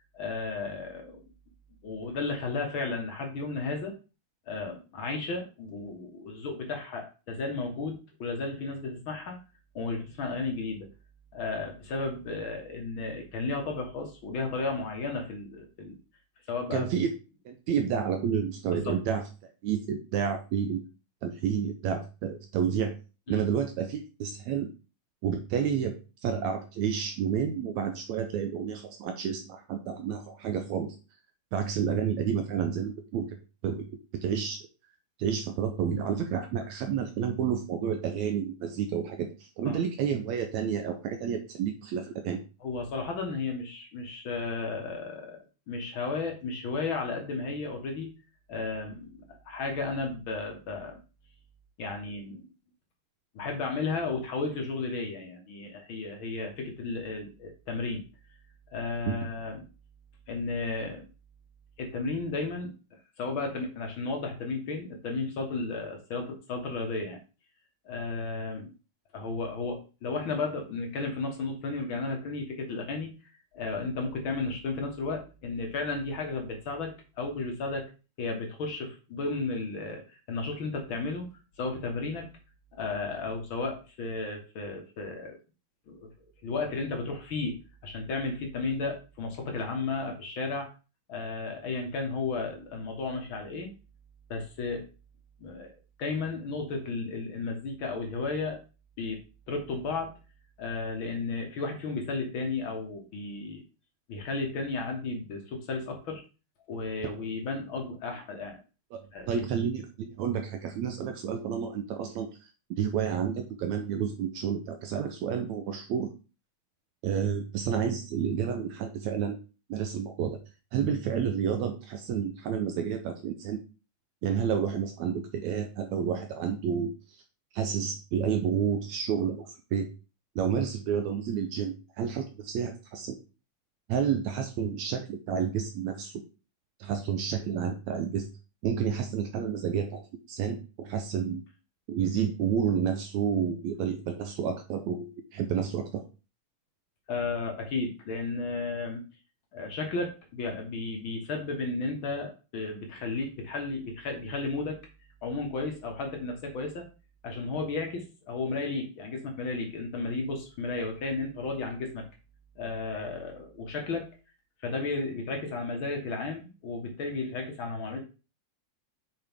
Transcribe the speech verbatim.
آه، وده اللي خلاها فعلا لحد يومنا هذا آه، عايشه، والذوق بتاعها لازال موجود، ولا زال في ناس بتسمعها ومش بتسمع الاغاني الجديده. آه، بسبب آه، ان كان ليها طابع خاص وليها طريقه معينه في ال... في, ال... في سواء بقى كان في في كان في ابداع على كل المستويات، بالظبط. ابداع في التاليف، ابداع في التلحين، ابداع في الت- في التوزيع. انما مم. دلوقتي بقى في استسهال، وبالتالي هي بتفرقع، بتعيش يومين وبعد شويه تلاقي الاغنيه خلاص ما عادش يسمع حد عنها حاجه خالص. بعكس الاغاني القديمه فعلا زي ما انت بتقول كده، ب- بتعيش بتعيش فترات طويله. على فكره احنا اخذنا الكلام كله في موضوع الاغاني والمزيكا والحاجات دي. طب انت اه، ليك اي هوايه تانية او حاجه تانية بتسليك بخلاف الاغاني؟ هو صراحة هي مش مش آه، مش هواية مش هواية على قد ما هي اوريدي حاجة أنا ب ب يعني بحب أعملها وتحولت لشغل ليا. يعني هي هي فكرة ال- ال- التمرين. آه، إن التمرين دايما، سواء بقى التمرين، عشان نوضح التمرين فين، التمرين في صالة ال- الصالات الصالات الرياضية يعني. آه، هو هو لو احنا بقى بنتكلم في نفس النقطة تاني ورجعنا لها تاني، فكرة الأغاني. آه، انت ممكن تعمل نشاطين في نفس الوقت، ان فعلا دي حاجة بتساعدك او مش بتساعدك، هي بتخش في ضمن ال- النشاط اللي انت بتعمله، سواء في تمرينك آه، او سواء في في في في الوقت اللي انت بتروح فيه عشان تعمل فيه التمرين ده في مواصلاتك العامة، في الشارع. آه، ايا كان هو الموضوع ماشي على ايه. بس دايما نقطة ال- ال- المزيكا أو الهواية بيتربطوا ببعض. آه، لأن في واحد فيهم بيسلي التاني، أو بي بيخلي التاني يعدي بأسلوب سلس أكتر، و- ويبان أكبر أحمد يعني. آه، طيب خليني خليني اقول لك حاجه، خليني اسالك سؤال طالما انت اصلا دي هوايه عندك وكمان هي جزء من الشغل بتاعك. اسالك سؤال هو مشهور، آه، بس انا عايز الاجابه من حد فعلا مارس الموضوع ده. هل بالفعل الرياضه بتحسن الحاله المزاجيه بتاعت الانسان؟ يعني هل لو الواحد مثلا عنده اكتئاب، هل لو الواحد عنده حاسس باي ضغوط في الشغل او في البيت، لو مارس الرياضه ونزل الجيم، هل حالته النفسيه هتتحسن؟ هل تحسن الشكل بتاع الجسم نفسه، تحسن الشكل العام بتاع الجسم، ممكن يحسن الحاله المزاجيه بتاعت الانسان ويحسن ويزيد قبوله لنفسه ويقدر يقبل نفسه اكتر ويحب نفسه اكتر؟ آه، أكيد، لأن آه، شكلك بي بي بيسبب إن أنت ب- بتخلي بتحلي بتخ- بيخلي مودك عموما كويس، أو حالتك النفسية كويسة، عشان هو بيعكس، هو مراية ليك. يعني جسمك مراية ليك، أنت لما تيجي تبص في مراية وتلاقي إن أنت راضي عن جسمك آه وشكلك، فده بي- بيتعكس على مزاجك العام، وبالتالي بيتعكس على معاملتك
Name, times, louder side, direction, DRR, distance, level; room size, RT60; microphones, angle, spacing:
voice 1, 0.1-1.2 1.8-3.9 4.5-9.4 9.7-10.9 11.3-16.0 16.5-16.9 18.7-19.0 23.3-23.4 39.6-39.8 42.6-48.1 48.5-51.0 51.8-52.5 53.3-58.0 58.7-59.7 60.3-61.1 61.8-67.2 67.8-68.7 69.1-73.1 73.5-77.9 78.2-82.3 82.7-85.4 85.9-86.1 86.4-90.7 91.1-93.7 94.3-94.9 95.4-95.7 96.0-98.6 99.0-100.2 100.6-103.6 104.1-106.2 106.7-108.6 109.1-109.3 147.1-149.0 149.5-154.8 155.2-156.9 157.2-162.0 162.5-164.1 164.6-168.0, left 3 dB, 60° left, 2 dB, 1.3 m, -33 dB
voice 2, 16.7-17.1 17.4-19.2 19.6-20.8 21.2-23.0 23.3-24.7 25.2-25.9 26.2-31.0 31.5-34.6 35.2-42.4 59.1-59.2 108.9-109.0 109.3-116.1 117.0-119.4 119.7-120.4 120.7-123.6 124.2-127.2 127.5-129.9 130.3-133.2 133.9-136.1 136.8-138.3 138.6-140.0 140.3-141.4 141.9-146.0, right 7 dB, 80° right, 6 dB, 1.6 m, -30 dB
8.7 x 4.7 x 3.6 m, 0.32 s
omnidirectional pair, 4.1 m